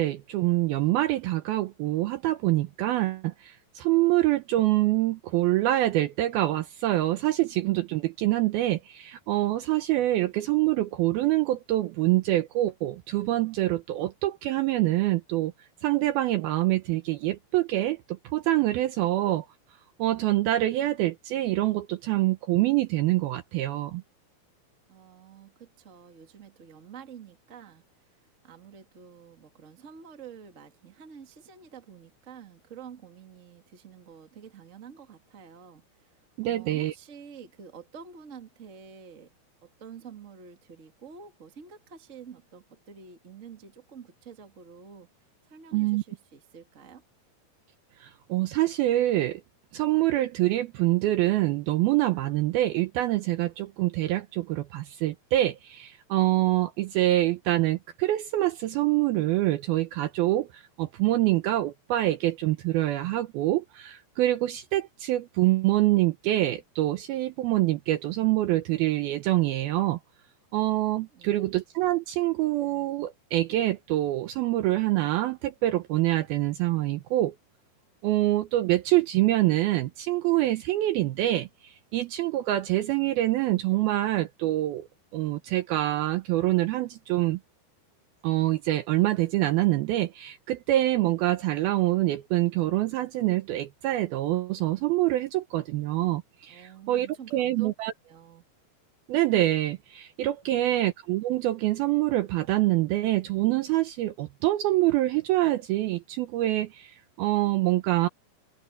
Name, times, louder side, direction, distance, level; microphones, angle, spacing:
voice 1, 0.0-15.5 15.8-19.5 20.0-24.0 36.4-36.9 45.7-46.0 48.0-49.4 49.7-70.0 70.5-77.4 78.0-84.9 85.1-87.4 88.2-97.9 99.1-108.1, right 16 dB, 75° right, 2.4 m, -25 dB
voice 2, 24.9-27.8 28.4-36.1 36.4-39.3 39.6-45.1 45.5-47.0 71.1-71.6 96.5-97.7 98.0-98.4 100.4-100.9, right 7 dB, 30° right, 1.5 m, -48 dB
omnidirectional pair, 4.9 m